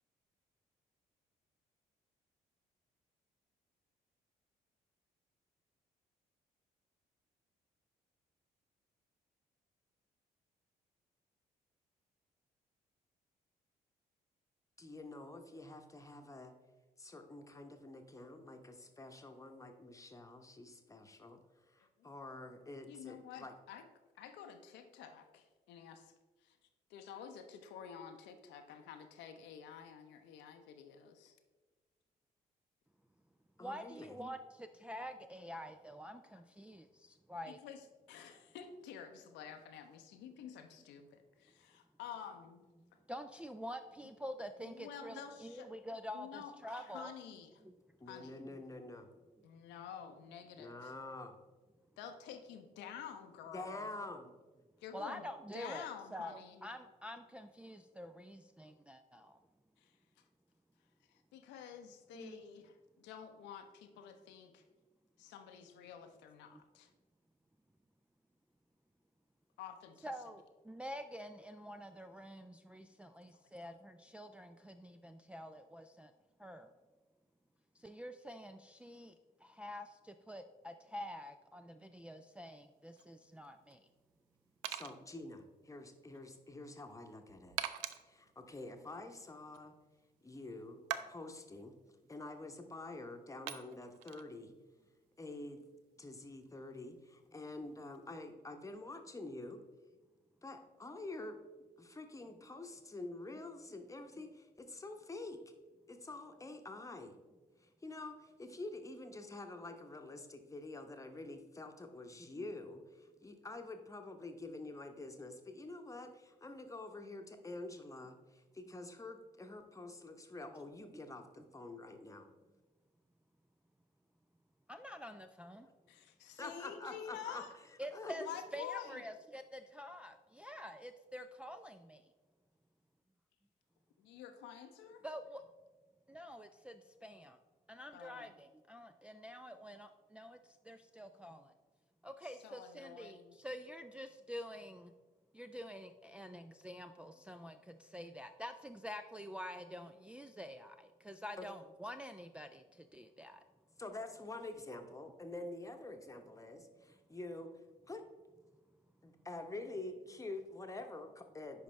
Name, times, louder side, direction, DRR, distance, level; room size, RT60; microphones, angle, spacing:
voice 1, 14.8-16.5 17.0-21.4 21.7-23.5 33.6-34.2 48.0-49.1 50.6-51.4 53.5-54.3 84.7-87.6 88.0-89.7 90.2-90.8 91.1-91.7 92.1-94.5 95.2-95.6 96.0-99.6 100.4-101.4 101.8-105.4 105.9-107.2 107.6-122.3 126.4-127.4 127.9-128.3 151.4-151.5 153.8-157.5 157.9-158.1 159.0-161.6, left 2 dB, 15° left, 6 dB, 1.0 m, -47 dB
voice 2, 22.9-23.8 24.2-26.1 26.4-26.6 26.9-31.4 37.5-37.8 38.1-42.6 44.6-45.7 46.1-47.5 48.1-48.5 49.4-50.9 52.0-53.9 54.8-55.3 55.5-56.6 59.8-60.2 61.1-64.6 65.2-66.9 69.6-70.1 125.9-127.6 128.2-129.0 134.0-135.0 137.9-138.3 142.2-143.4, left 8 dB, 65° left, 6 dB, 0.7 m, -50 dB
voice 3, 33.6-37.6 42.8-47.1 47.6-47.7 48.4-48.6 54.9-59.4 62.1-62.4 66.5-66.6 70.0-76.1 76.4-76.7 77.7-79.1 79.4-83.9 112.4-112.5 124.7-125.7 127.8-128.2 128.5-132.1 135.0-135.4 136.1-137.4 137.7-141.5 142.0-144.9 145.3-153.4, equal, 5° right, 6 dB, 0.4 m, -48 dB
sound 1, 82.2-98.1, right 12 dB, 70° right, 0.4 m, -49 dB
10.0 x 5.0 x 3.3 m, 1.3 s
figure-of-eight pair, 45°, 20 cm